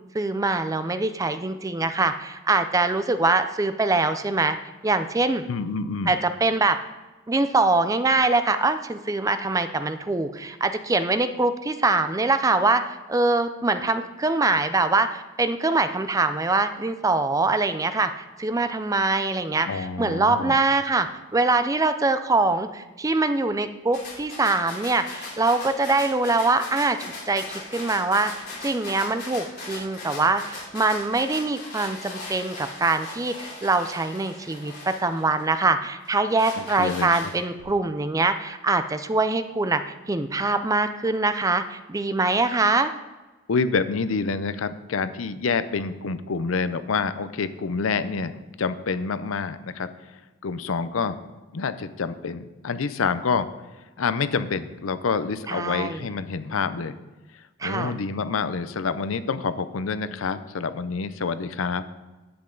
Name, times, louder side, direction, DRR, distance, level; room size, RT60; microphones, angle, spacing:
voice 1, 0.1-4.6 4.8-5.5 6.1-6.8 7.3-18.1 18.4-27.0 27.3-28.3 28.6-39.8 40.1-42.9 55.5-56.1 57.6-57.9, right 3 dB, 15° right, 10 dB, 0.4 m, -23 dB
voice 2, 5.5-6.1 19.7-20.6 36.6-37.1 43.5-49.9 50.4-51.2 51.5-53.5 54.0-56.9 57.6-61.8, left 5 dB, 80° left, 13 dB, 0.6 m, -27 dB
sound 1, 23.9-35.6 36.0-37.6, left 2 dB, 55° left, 3.4 m, -39 dB
10.5 x 7.9 x 3.8 m, 1.2 s
head